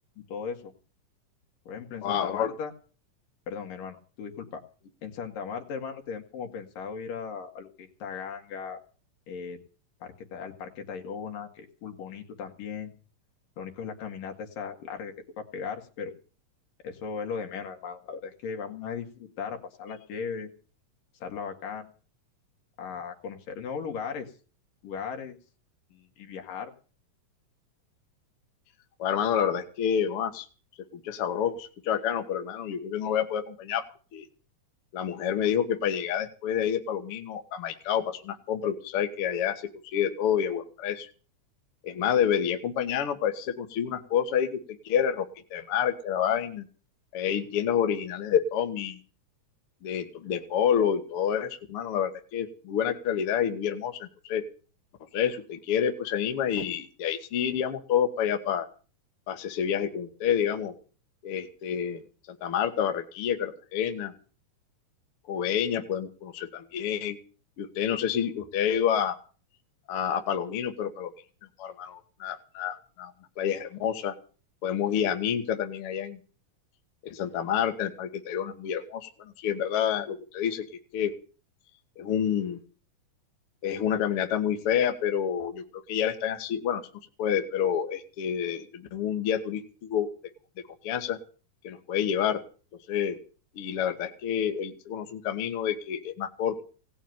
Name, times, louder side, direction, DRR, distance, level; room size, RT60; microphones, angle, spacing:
voice 1, 0.2-0.7 1.7-2.7 3.5-4.6 5.0-8.8 9.3-9.6 10.0-12.9 13.6-16.1 16.8-20.5 21.2-21.9 22.8-24.3 24.8-25.4 25.9-26.7, left 6 dB, 75° left, 4 dB, 3.8 m, -37 dB
voice 2, 2.0-2.5 29.0-30.5 30.9-33.8 34.1-34.3 34.9-39.6 39.9-41.1 41.8-44.6 44.8-46.7 47.1-49.0 49.8-54.4 55.1-58.7 59.3-60.7 61.2-62.0 62.4-64.1 65.3-67.2 67.6-69.2 69.9-71.1 71.6-73.1 73.4-74.2 74.6-76.2 77.0-80.6 80.9-81.1 82.0-82.6 83.6-86.8 87.2-90.1 90.8-91.2 91.6-92.4 92.9-93.2 93.6-96.6, left 8 dB, 50° left, 6 dB, 2.0 m, -28 dB
18.0 x 7.1 x 9.4 m, 0.39 s
omnidirectional pair, 3.9 m